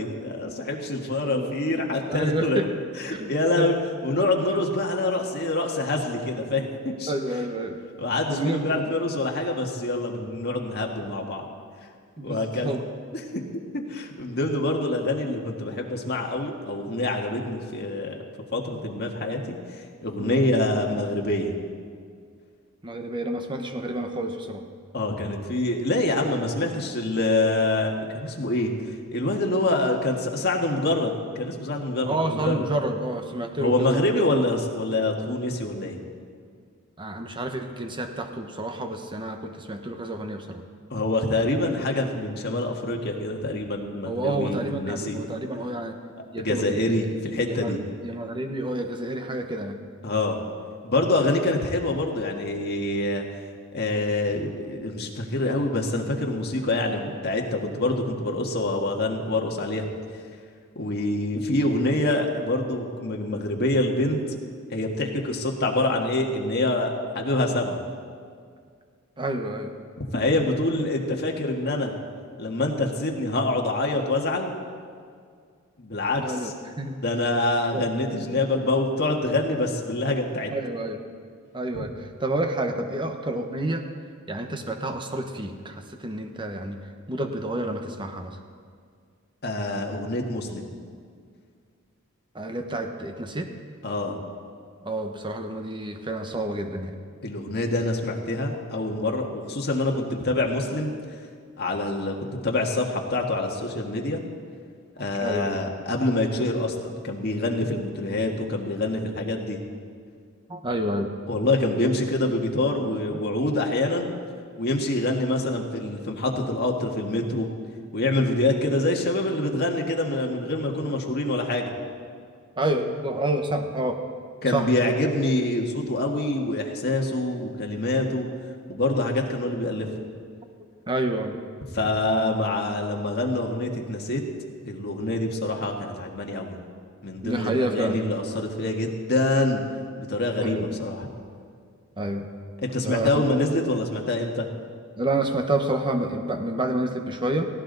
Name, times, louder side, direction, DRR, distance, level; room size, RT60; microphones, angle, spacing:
voice 1, 0.0-2.6 3.0-3.8 4.0-7.1 8.0-11.5 12.2-12.7 13.3-13.4 13.7-18.2 18.5-19.6 20.0-21.5 24.9-28.7 29.1-32.7 33.6-36.0 40.9-45.2 46.4-47.8 50.0-50.4 50.8-53.3 53.7-59.9 60.8-64.2 64.7-67.8 70.0-72.0 72.4-74.5 75.8-76.5 77.0-80.5 81.7-81.8 89.4-90.7 93.8-94.2 97.2-100.9 101.6-104.2 105.0-106.8 107.0-109.6 111.3-114.1 114.6-117.5 117.9-121.7 124.4-128.3 128.7-129.9 131.7-134.2 134.6-136.6 137.0-139.6 140.0-141.1 142.6-144.5, left 2 dB, 50° left, 1 dB, 1.7 m, -26 dB
voice 2, 2.1-2.7 3.1-3.7 4.2-4.3 7.1-7.8 8.3-8.8 12.2-12.8 20.2-20.4 22.8-24.6 32.0-34.1 37.0-40.6 44.1-46.0 46.3-47.0 47.5-47.8 48.0-49.8 69.2-69.7 76.2-76.9 77.7-77.9 80.5-81.0 81.5-83.8 84.3-86.8 87.1-88.4 92.3-93.5 94.8-96.9 105.2-105.5 108.1-108.2 110.5-111.1 112.9-113.2 122.6-124.0 124.5-124.7 130.9-131.4 137.2-138.0 140.4-140.6 142.0-142.3 142.8-143.2 145.0-147.5, right 1 dB, 25° right, 5 dB, 1.1 m, -29 dB
17.5 x 16.5 x 4.0 m, 2.1 s
head